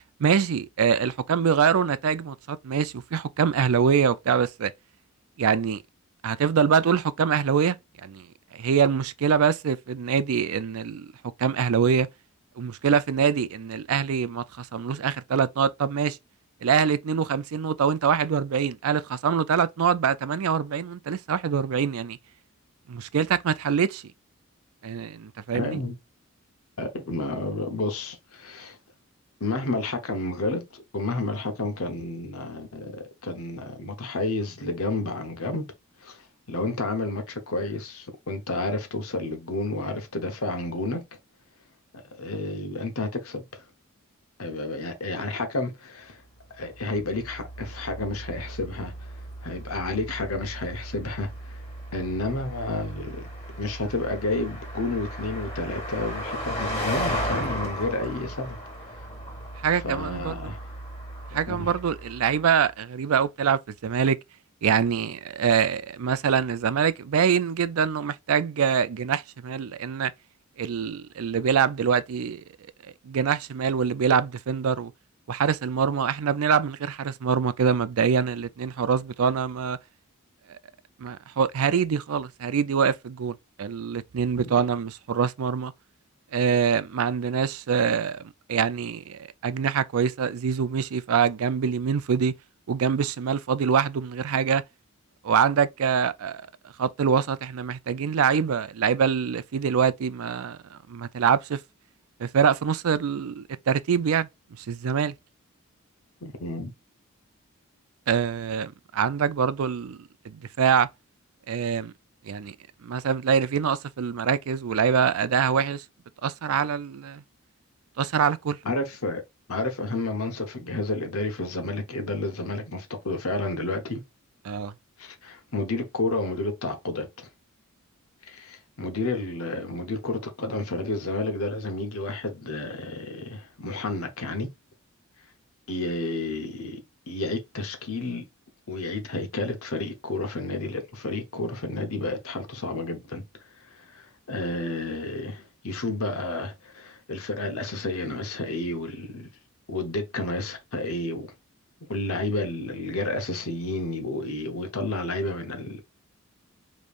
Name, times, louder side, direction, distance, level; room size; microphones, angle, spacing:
voice 1, 0.2-4.7 5.4-5.8 6.2-8.3 8.5-11.1 11.4-12.1 12.6-16.2 16.6-22.2 22.9-24.0 24.8-25.8 59.6-60.5 61.3-64.2 64.6-70.1 70.6-72.4 73.0-74.9 75.3-79.8 80.5-80.6 81.0-85.7 86.3-92.3 92.7-94.6 95.2-96.5 96.8-101.6 102.2-104.3 104.6-105.1 108.1-110.9 111.5-111.9 112.2-112.5 112.8-115.8 116.2-117.2 118.0-118.6 124.4-124.7, right 7 dB, 85° right, 0.4 m, -24 dB
voice 2, 25.5-26.0 26.8-28.8 29.4-35.7 36.0-41.0 42.1-43.6 44.4-46.2 46.6-51.6 51.9-53.2 53.6-58.6 58.9-59.0 59.8-60.7 61.3-61.7 84.4-84.6 106.2-106.7 118.6-119.2 119.5-124.0 125.0-127.3 128.3-134.5 135.7-136.8 137.1-138.3 138.7-143.2 143.6-149.3 149.7-151.3 151.9-155.8, left 2 dB, 90° left, 1.1 m, -31 dB
Car passing by, 46.8-62.5, equal, 30° left, 1.9 m, -35 dB
5.2 x 3.1 x 2.5 m
head